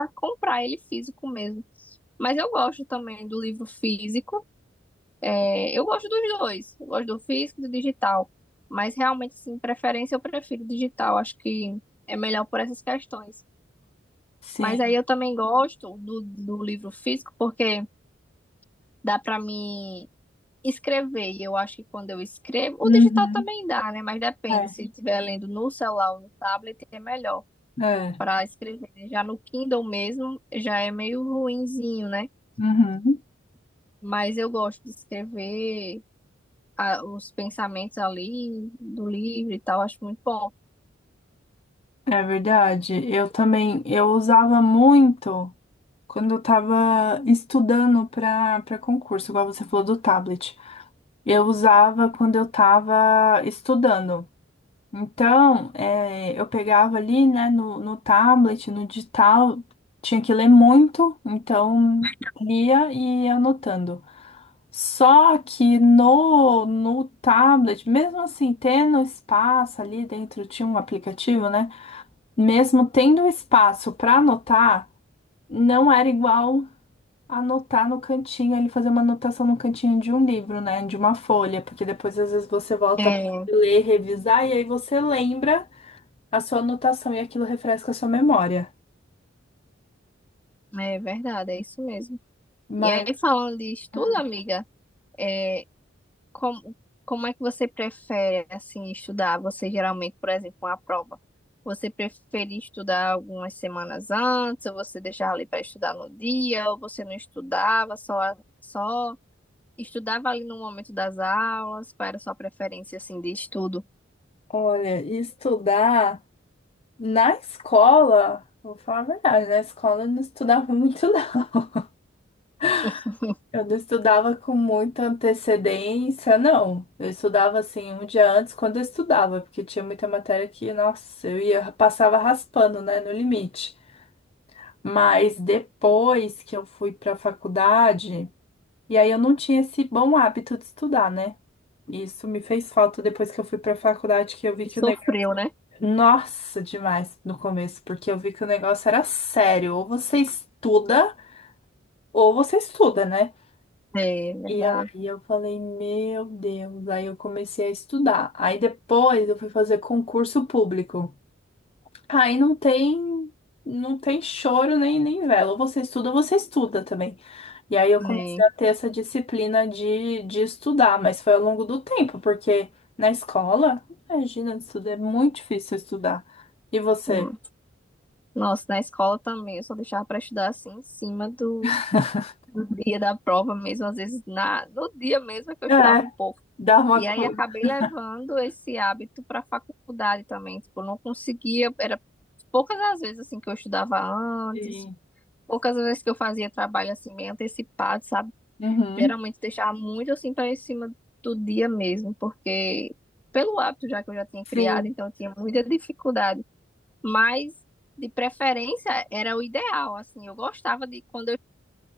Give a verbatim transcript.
comprar ele físico mesmo. Mas eu gosto também do livro físico. É, eu gosto dos dois. Eu gosto do físico e do digital. Mas realmente, sim, preferência eu prefiro digital. Acho que é melhor por essas questões. Mas aí Sim. eu também gosto do, do livro físico porque dá para mim escrever. E eu acho que quando eu escrevo, o digital Uhum. também dá, né? Mas depende. Se estiver lendo no celular ou no tablet, é melhor É, é. para escrever, né? Já no Kindle mesmo, já é meio ruinzinho, né? Uhum. Mas eu gosto de escrever a- os pensamentos ali do livro e tal, acho muito bom. É verdade. Eu também, eu usava muito quando eu estava estudando para para concurso, igual você falou do tablet. Eu usava quando eu estava estudando. Então, é, eu pegava ali, né, no, no tablet, no digital, tinha que ler muito, então lia e ia anotando. Só que no, no tablet, mesmo assim, tendo espaço ali dentro, tinha um aplicativo, né? Mesmo tendo espaço para anotar, não era igual anotar no cantinho, ele fazer uma anotação no cantinho de um livro, né? De uma folha, porque depois às vezes você volta para É, ler, revisar, e aí você lembra a sua anotação e aquilo refresca a sua memória. é verdade, é isso mesmo. E Mas, aí, falando de estudo, hum, amiga, é, como, como é que você prefere, assim, estudar? Você geralmente, por exemplo, uma prova, você prefere estudar algumas semanas antes, ou você deixava ali para estudar no dia, ou você não estudava, só, só estudava ali no momento das aulas? Qual era a sua preferência, assim, de estudo? olha, estudar na escola, vou falar a verdade, na escola eu não estudava muito, não. Eu não estudava com muita antecedência, não. Eu estudava assim um dia antes quando eu estudava, porque tinha muita matéria que, nossa, eu ia passava raspando, né, no limite. Mas depois que eu fui para a faculdade, e aí eu não tinha esse bom hábito de estudar, né? Isso me fez falta depois que eu fui para a faculdade, que eu vi que o negócio, Sofreu, né? nossa, demais no começo, porque eu vi que o negócio era sério. Ou você estuda, ou você estuda, né? É E verdade. aí eu falei, meu Deus. Aí eu comecei a estudar. Aí depois eu fui fazer concurso público. Aí não tem, não tem choro nem, nem vela. Ou você estuda, ou você estuda também. E aí eu comecei É, a ter essa disciplina de, de estudar, mas foi ao longo do tempo, porque na escola, imagina, estudar é muito difícil estudar. E você? hum. Nossa, na escola também, eu só deixava para estudar assim, em cima do, do dia da prova mesmo, às vezes na, no dia mesmo é que eu estudava um É, pouco. dá uma E aí coisa. acabei levando esse hábito para a faculdade também, tipo, eu não conseguia, era poucas as vezes assim que eu estudava antes, Sim. poucas as vezes que eu fazia trabalho assim meio antecipado, sabe? Uhum. Geralmente deixava muito assim para em cima do dia mesmo, porque pelo hábito já que eu já tinha criado, Sim. então eu tinha muita dificuldade. Mas de preferência era o ideal, assim, eu gostava de quando eu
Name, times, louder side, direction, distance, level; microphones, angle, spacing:
voice 1, 0.0-1.6 2.2-4.4 5.2-8.3 8.7-11.8 12.1-13.3 14.6-17.9 19.0-20.1 20.6-27.4 28.2-32.3 34.0-36.0 36.8-40.5 62.0-62.3 83.0-83.5 90.7-92.2 92.8-94.6 95.2-95.6 96.3-96.7 97.1-101.0 101.6-108.4 108.7-109.2 109.8-113.8 122.8-123.3 144.8-145.5 153.9-154.9 168.0-168.4 177.1-177.3 178.3-181.7 182.5-186.3 186.9-189.6 189.9-192.0 192.5-194.8 195.5-198.3 199.0-200.9 201.2-202.9 203.3-206.4 207.0-207.5 208.0-211.4, left 1 dB, 10° left, 3.2 m, -27 dB
voice 2, 14.4-14.8 22.8-23.4 24.5-24.7 27.8-28.2 32.6-33.2 42.1-45.5 46.1-50.8 51.3-54.3 54.9-59.6 60.0-62.1 62.4-64.4 64.7-72.0 72.4-74.9 75.5-76.7 77.3-83.2 83.5-86.0 86.3-88.7 92.7-93.1 93.9-94.0 114.5-116.2 117.0-121.9 122.6-123.0 123.5-133.7 134.6-138.3 138.9-141.3 141.9-145.0 145.8-151.5 152.1-153.3 154.5-161.1 162.1-163.3 163.7-172.7 173.0-173.8 174.1-176.2 176.7-177.3 181.6-182.3 185.7-186.1 186.6-187.4 187.6-187.9 194.5-194.9 198.6-199.1 204.5-204.9, left 4 dB, 30° left, 0.5 m, -21 dB
head